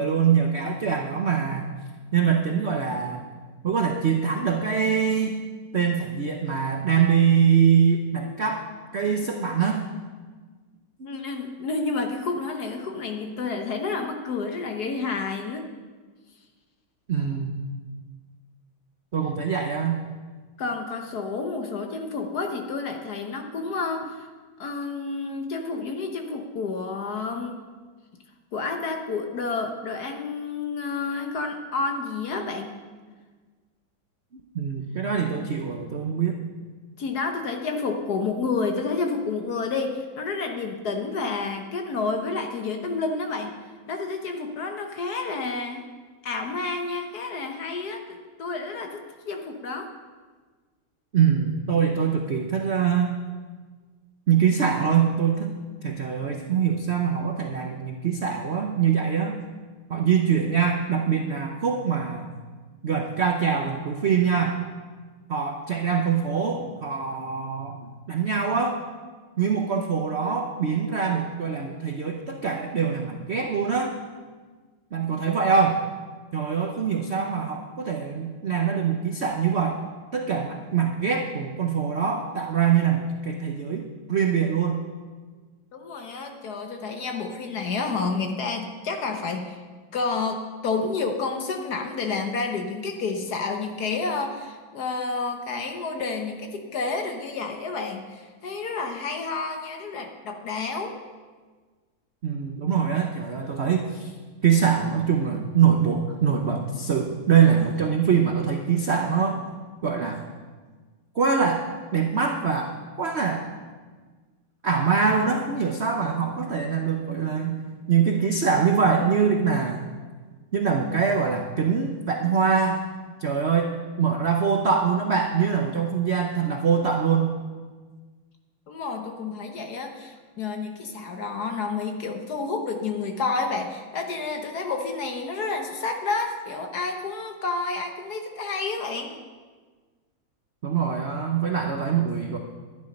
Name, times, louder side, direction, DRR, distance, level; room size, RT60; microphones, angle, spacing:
voice 1, 0.0-1.7 2.1-3.3 3.6-5.4 5.7-8.6 8.9-9.8 11.1-11.2 17.1-17.6 19.1-20.0 34.3-36.4 51.1-53.1 54.3-55.5 55.8-59.4 59.9-62.4 62.8-64.6 65.3-68.8 69.4-74.0 74.9-75.8 76.3-79.8 80.1-84.8 102.2-104.1 104.4-109.4 109.8-110.2 111.1-111.7 111.9-113.4 114.6-117.6 117.9-119.8 120.5-122.8 123.2-127.3 140.6-142.4, right 7 dB, 85° right, 3 dB, 0.5 m, -23 dB
voice 2, 11.0-15.7 20.6-24.3 24.6-27.6 28.5-32.7 37.0-43.6 43.9-45.8 46.2-49.0 49.2-49.9 75.0-75.2 85.7-89.6 89.9-101.0 128.7-139.1, left 4 dB, 55° left, 4 dB, 1.3 m, -30 dB
11.5 x 10.5 x 5.3 m, 1.4 s
omnidirectional pair, 2.4 m